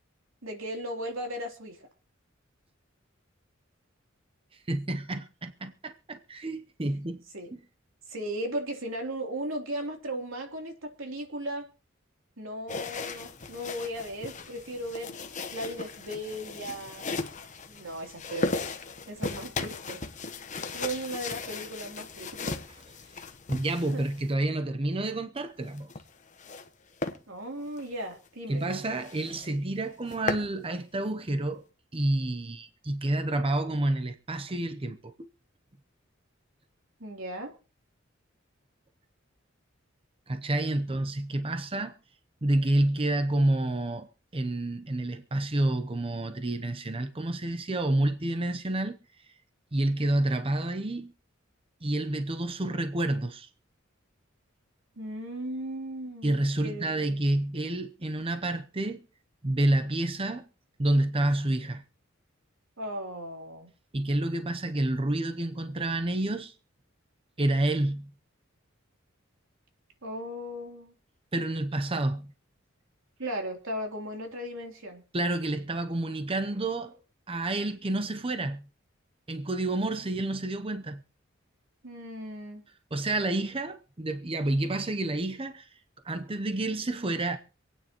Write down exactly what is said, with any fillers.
de que él no vuelva a ver a su hija. Sí, sí, porque al final uno, uno queda más traumado con estas películas. No, no, no voy a ver, prefiero ver La vida es bella. No, esas películas, esas más tristes. Son una de las películas más tristes. Ya, pues, pero es que todavía no termino de contártela, po. Oh, ya, dime. ¿Qué pasa? Él se tira como al, a este agujero y, y queda atrapado como en el espacio y el tiempo. Ya. ¿Cachai? Entonces, ¿qué pasa? De que él queda como en, en el espacio como tridimensional, como se decía, o multidimensional, y él quedó atrapado ahí y él ve todos sus recuerdos. Mm, Y resulta de que él en una parte ve la pieza donde estaba su hija. oh, ¿Y qué es lo que pasa? Que el ruido que encontraban ellos era él, oh, pero en el pasado. claro, estaba como en otra dimensión. Claro que le estaba comunicando a él que no se fuera en código Morse y él no se dio cuenta. Mm, O sea, la hija, de- ya, pues, ¿y qué pasa? Que la hija, antes de que él se fuera,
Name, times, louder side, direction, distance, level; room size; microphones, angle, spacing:
voice 1, 0.4-1.8 7.3-7.5 8.1-11.7 12.4-15.1 15.5-17.1 17.7-18.6 19.1-20.0 20.7-22.6 23.9-24.1 27.3-28.6 37.0-37.5 55.0-57.1 62.8-63.7 70.0-70.9 73.2-75.0 81.8-82.6, right 1 dB, 85° right, 3.3 m, -36 dB
voice 2, 4.5-7.2 23.5-25.9 28.5-31.6 31.9-35.1 40.3-42.0 42.4-49.0 49.7-51.1 51.8-53.5 56.2-59.0 59.4-60.4 60.8-61.8 63.9-66.5 67.4-68.1 71.3-72.3 75.1-77.0 77.3-78.7 79.3-81.0 82.9-85.8 86.0-87.4, right 1 dB, 30° right, 0.8 m, -29 dB
sound 1, 12.7-24.3 25.6-26.7 27.0-27.2 27.7-27.8 28.2-28.3 28.6-28.7 29.0-29.5 29.8-30.5, left 3 dB, 40° left, 1.1 m, -37 dB
26.5 x 9.3 x 3.0 m
head